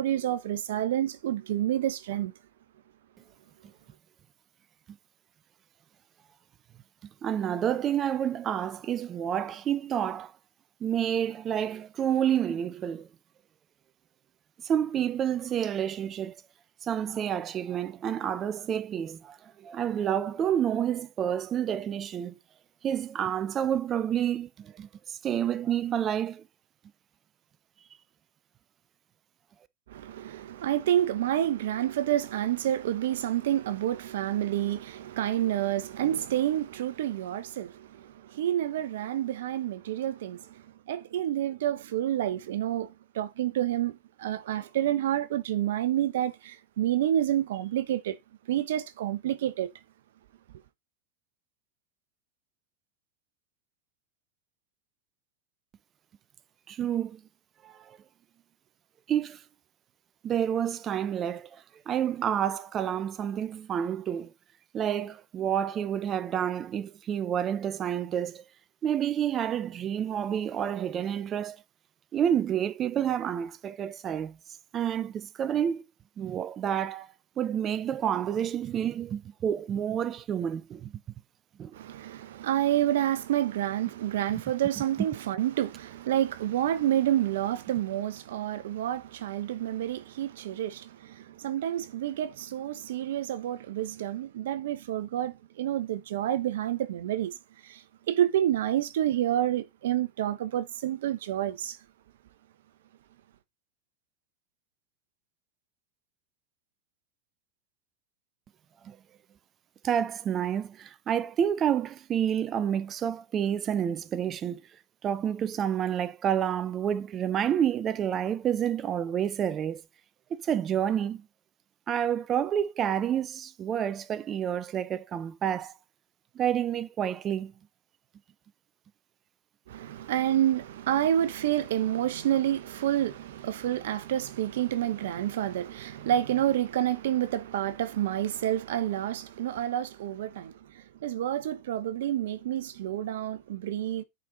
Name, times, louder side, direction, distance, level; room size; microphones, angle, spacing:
voice 1, 0.0-2.3 29.9-48.2 48.5-49.7 81.7-97.3 97.6-101.8 129.7-144.0, right 12 dB, 70° right, 1.0 m, -29 dB
voice 2, 7.2-10.3 10.8-13.1 14.6-16.3 16.8-22.4 22.8-26.4 56.7-57.2 57.6-58.0 59.1-59.4 60.2-64.3 64.7-68.4 68.8-71.6 72.1-74.4 74.7-75.8 76.2-80.9 81.6-81.8 108.8-109.0 109.8-114.6 115.0-119.8 120.3-121.2 121.9-125.7 126.3-127.5, right 9 dB, 35° right, 0.9 m, -29 dB
9.5 x 5.4 x 4.0 m
hypercardioid pair, 90°, 0 cm